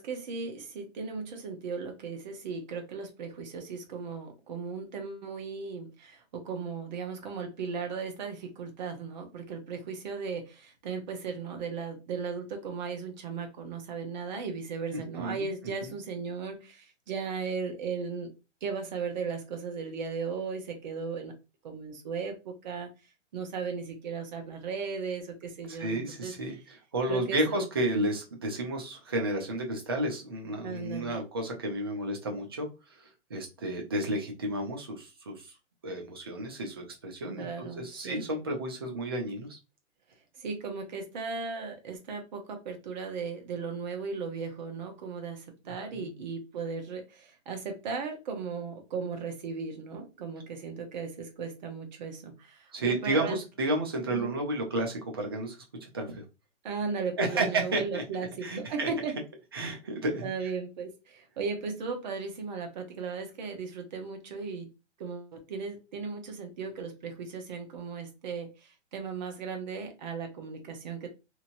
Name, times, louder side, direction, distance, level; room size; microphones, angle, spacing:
voice 1, 0.0-18.3 18.6-21.3 21.6-22.9 23.3-26.3 27.1-27.6 30.6-31.1 37.4-38.3 40.4-53.4 54.1-54.3 56.6-59.1 60.2-64.7 65.0-71.2, right 5 dB, 35° right, 0.8 m, -36 dB
voice 2, 14.9-15.5 15.8-15.9 25.7-35.5 35.8-39.6 45.6-46.2 52.7-56.2 57.2-58.0 58.4-58.9 59.5-60.5, right 1 dB, 20° right, 0.4 m, -32 dB
2.9 x 2.6 x 2.5 m
hypercardioid pair, 150°, 37 cm